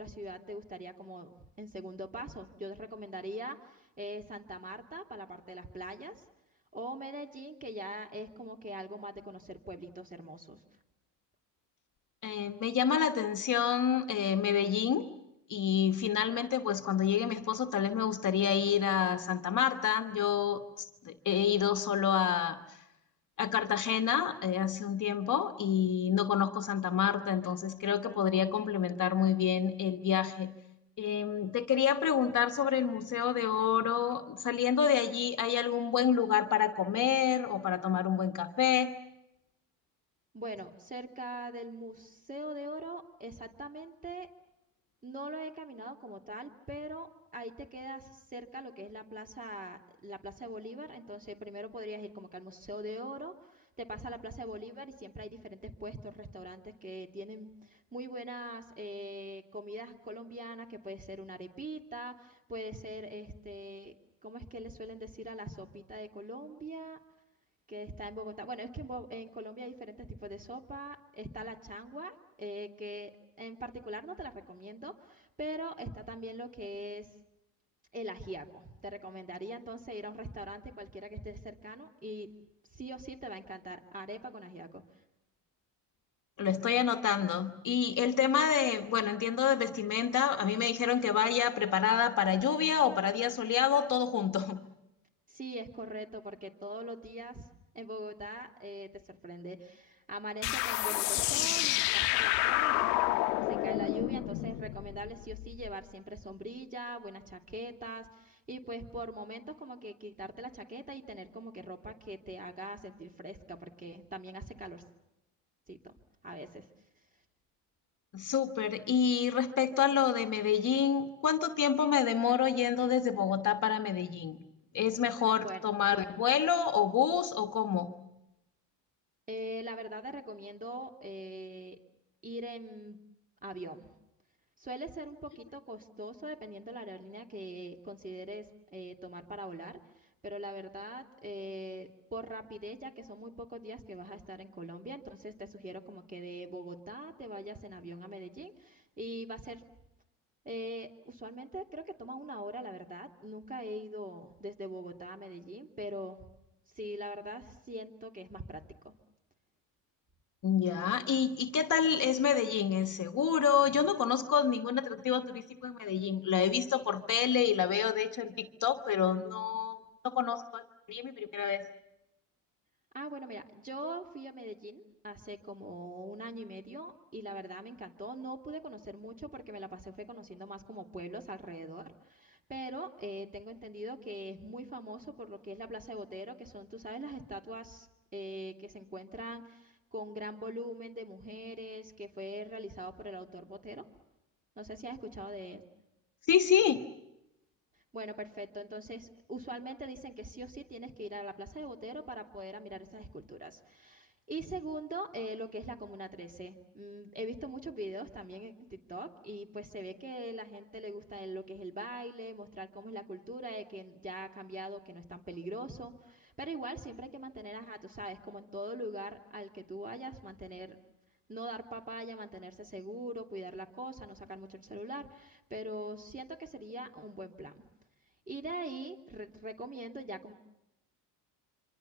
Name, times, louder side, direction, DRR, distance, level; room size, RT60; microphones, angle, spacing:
voice 1, 0.0-6.2 6.7-10.6 40.3-44.3 45.0-63.9 64.2-67.0 67.7-73.1 73.4-77.1 77.9-82.3 82.7-84.8 95.3-97.4 97.7-103.0 103.5-114.8 115.7-115.9 116.2-116.6 125.4-125.6 129.3-131.8 132.2-133.0 133.4-133.9 134.6-149.6 150.4-156.3 156.7-158.9 172.9-187.9 188.1-193.8 194.6-195.6 197.9-220.8 221.3-227.6 228.3-230.3, right 1 dB, 20° right, 6 dB, 2.9 m, -43 dB
voice 2, 12.2-15.1 15.5-22.6 23.4-30.5 31.0-38.9 86.4-94.7 118.1-124.4 124.7-127.9 160.4-169.8 170.0-170.6 170.9-171.7 196.3-196.8, left 9 dB, 40° left, 8 dB, 1.5 m, -28 dB
sound 1, 100.4-105.7, left 21 dB, 85° left, 0.9 m, -30 dB
27.0 x 25.0 x 7.0 m, 0.90 s
supercardioid pair, 85°, 45 cm